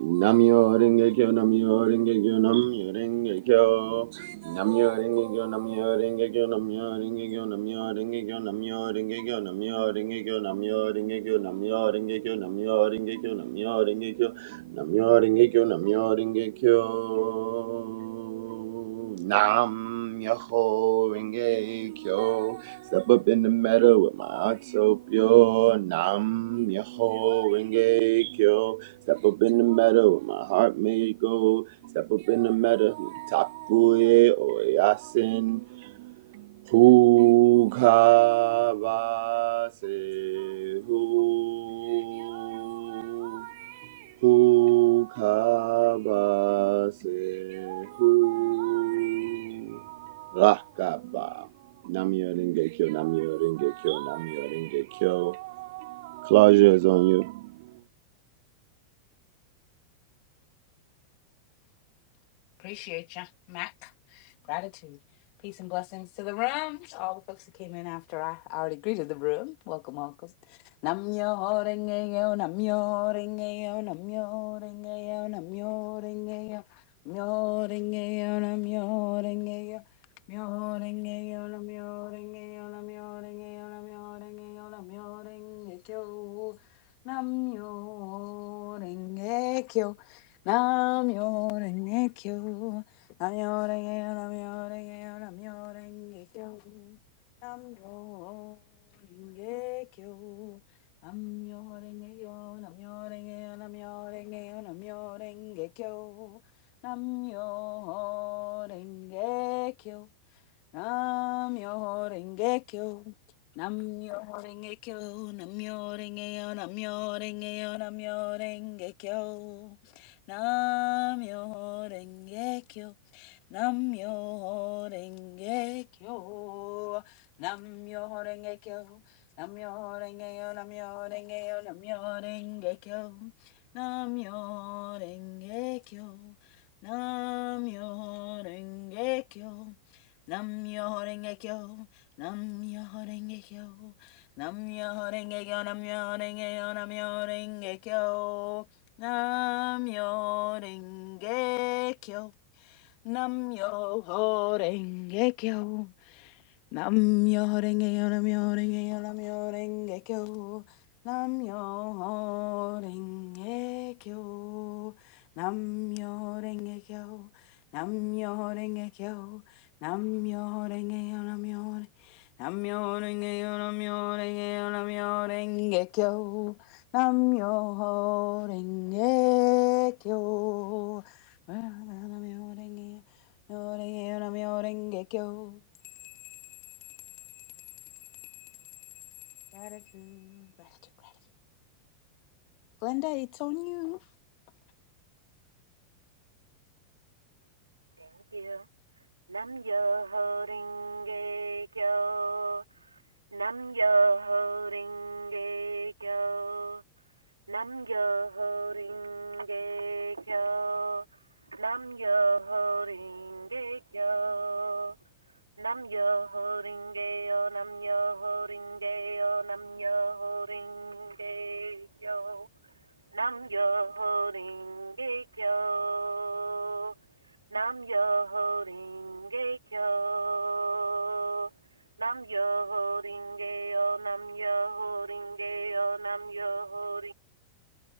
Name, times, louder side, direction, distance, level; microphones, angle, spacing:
voice 1, 0.0-51.5 51.8-57.5, right 22 dB, 50° right, 0.8 m, -24 dB
voice 2, 62.6-65.0 65.4-79.8 80.3-86.6 87.0-92.8 93.2-97.0 97.4-98.6 99.1-100.6 101.0-106.4 106.8-110.1 110.7-113.1 113.6-129.0 129.4-133.3 133.7-136.3 136.8-139.7 140.3-141.9 142.2-148.7 149.0-152.3 152.6-156.4 156.7-160.7 161.0-183.0 183.5-186.4 187.4-187.5 188.2-188.5 189.5-190.7 191.0-191.1 192.8-194.0, left 37 dB, 45° left, 2.5 m, -33 dB
voice 3, 198.0-198.6 199.3-202.6 203.3-206.8 207.5-211.1 211.5-215.0 215.6-222.5 223.1-226.9 227.5-231.5 232.0-237.1, right 3 dB, 80° right, 3.4 m, -31 dB
figure-of-eight pair, 90°, 0 cm